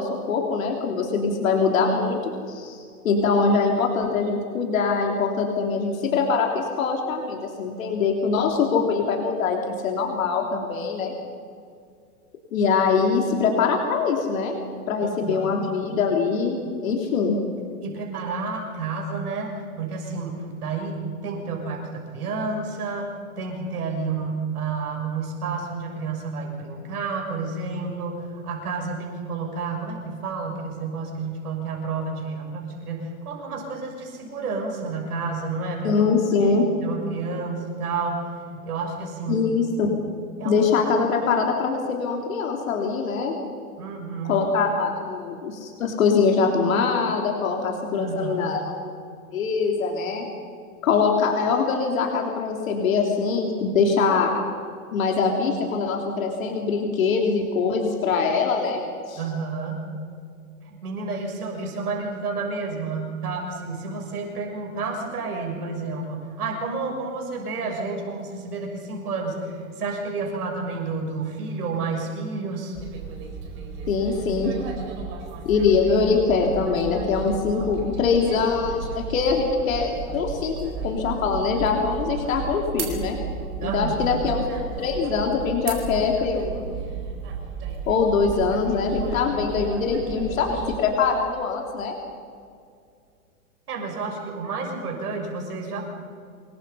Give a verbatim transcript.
nosso corpo, né? Como você disse, vai mudar muito. Então, já é importante a gente cuidar, é importante também a gente se preparar psicologicamente, assim, entender que o nosso corpo ele vai mudar e que isso é normal também, né? E aí, se preparar para isso, né? Para receber uma vida ali, enfim. E preparar a casa, né? Porque assim, daí tem que ter o quarto da criança, tem que ter ali um, uh, um espaço onde a criança vai brincar, por exemplo. A casa tem que colocar, como é que fala aqueles negócios que a gente coloca a prova de, a prova de criança? Colocar umas coisas de segurança na casa, não é? Sim, sim. Ter uma criança e tal. Eu acho que assim... Isso. É deixar a casa preparada para receber uma criança ali, né? Uhum. Colocar as coisinhas já tomadas, colocar a segurança ali na mesa, né? Colocar, é, organizar a casa para receber, assim, deixar mais à vista quando elas estão crescendo, brinquedos e coisas para ela, né? Uhum. Menina, e o seu, e o seu marido tá na mesma? Tá? Assim, se você perguntasse para ele, por exemplo, ah, como, como você vê a gente, como você se vê daqui a cinco anos, você acha que ele ia falar também do, do filho ou mais filhos? Sim, sim. Iria, meu, ele quer também, daqui a uns cinco, três anos, daqui a gente quer, uns cinco, como já falando, né? Já vamos estar com o filho, né? Então acho que daqui a uns três anos a gente já quer ter, ou dois anos, né? A gente tá vendo aí direitinho, justamente se preparando antes, né? É, mas eu acho que o mais importante, vocês já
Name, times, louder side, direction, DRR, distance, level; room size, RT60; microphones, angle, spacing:
voice 1, 0.0-2.2 2.5-9.6 9.8-11.1 12.5-14.5 14.9-17.4 35.8-36.6 39.3-40.0 40.4-43.3 44.3-48.6 49.3-50.2 50.8-54.5 54.9-58.8 59.1-59.2 73.9-74.5 75.4-83.2 83.6-86.8 87.9-92.0, left 5 dB, 65° left, 1 dB, 3.2 m, -23 dB
voice 2, 15.0-15.6 17.8-21.0 21.2-36.1 36.4-38.2 38.5-39.4 40.4-40.6 43.8-44.5 48.0-48.4 59.2-59.8 60.6-72.8 83.6-84.2 93.7-95.8, right 4 dB, 80° right, 1 dB, 6.5 m, -30 dB
sound 1, 72.7-90.8, right 5 dB, 25° right, 4.2 m, -34 dB
27.0 x 22.0 x 5.7 m, 2.3 s
hypercardioid pair, 160°, 44 cm